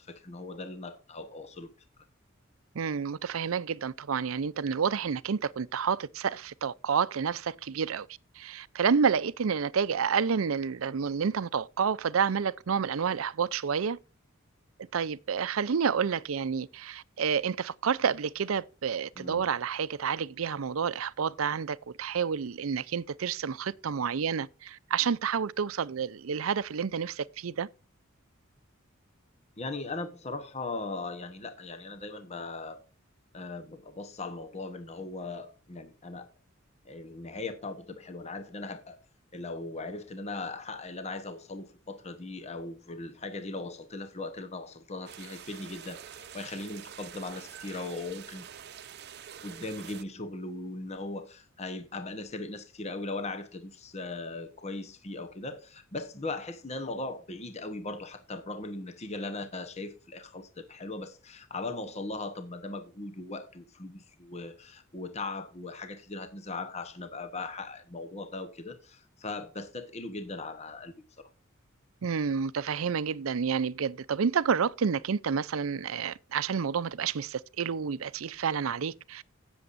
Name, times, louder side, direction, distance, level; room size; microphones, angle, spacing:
voice 1, 0.0-1.7 19.2-19.5 29.6-32.8 33.3-36.3 36.8-39.0 39.3-48.4 49.4-71.3, left 2 dB, 30° left, 1.0 m, -39 dB
voice 2, 2.7-8.1 8.4-14.0 14.9-27.7 72.0-79.2, right 6 dB, 80° right, 0.5 m, -29 dB
sound 1, 45.1-50.0, right 9 dB, 55° right, 0.8 m, -46 dB
16.5 x 7.1 x 2.6 m
head